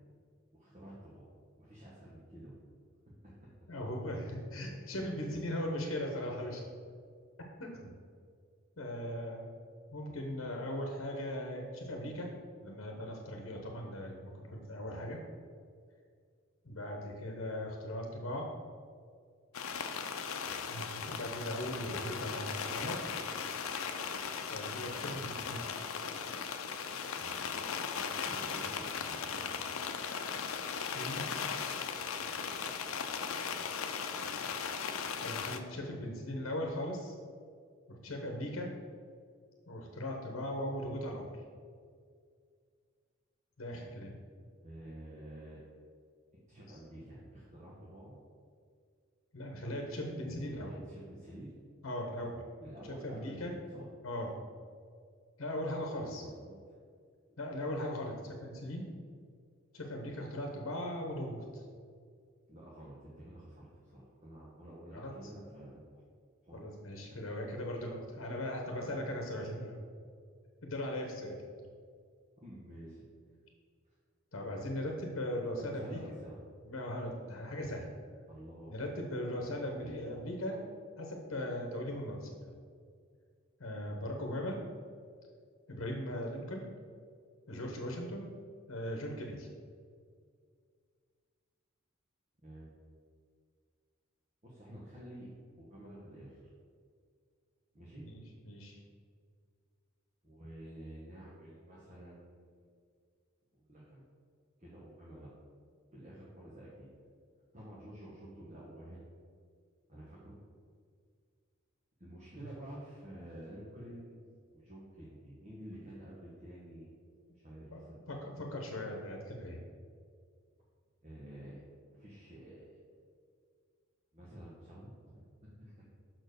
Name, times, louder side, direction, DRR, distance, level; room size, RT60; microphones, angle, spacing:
voice 1, 0.5-2.6 3.1-3.4 10.1-10.2 21.1-21.4 24.8-25.7 27.1-30.0 32.2-32.4 44.6-45.6 46.5-48.2 50.3-51.5 52.6-53.9 56.2-56.8 62.5-65.8 66.4-66.7 72.4-73.1 75.6-76.4 78.3-78.7 79.8-80.0 92.4-92.7 94.4-95.3 95.6-96.4 97.7-98.0 100.2-102.5 103.5-104.0 104.6-105.3 105.9-106.9 107.5-109.0 109.9-110.4 112.0-116.9 117.3-118.0 121.0-122.8 124.1-125.9, right 1 dB, 35° right, -6 dB, 1.2 m, -50 dB
voice 2, 3.7-6.6 7.6-7.9 8.8-9.5 9.9-12.3 12.6-15.2 16.6-18.5 20.6-23.1 24.5-25.6 30.9-31.2 35.2-37.1 37.9-38.7 39.7-41.4 43.6-44.1 46.7-46.8 49.3-50.8 51.8-52.4 53.0-53.5 54.0-54.3 55.4-56.2 57.4-58.8 59.7-61.6 64.9-65.1 66.5-69.8 70.6-71.4 74.3-76.0 76.6-77.8 78.7-80.6 81.0-82.5 83.6-84.6 85.7-86.7 87.5-88.2 88.7-89.5 98.0-98.8 117.7-119.6, left 1 dB, 75° left, 1 dB, 1.0 m, -39 dB
sound 1, 19.5-35.6, left 6 dB, 90° left, 0.6 m, -38 dB
6.1 x 4.5 x 6.5 m, 2.1 s
head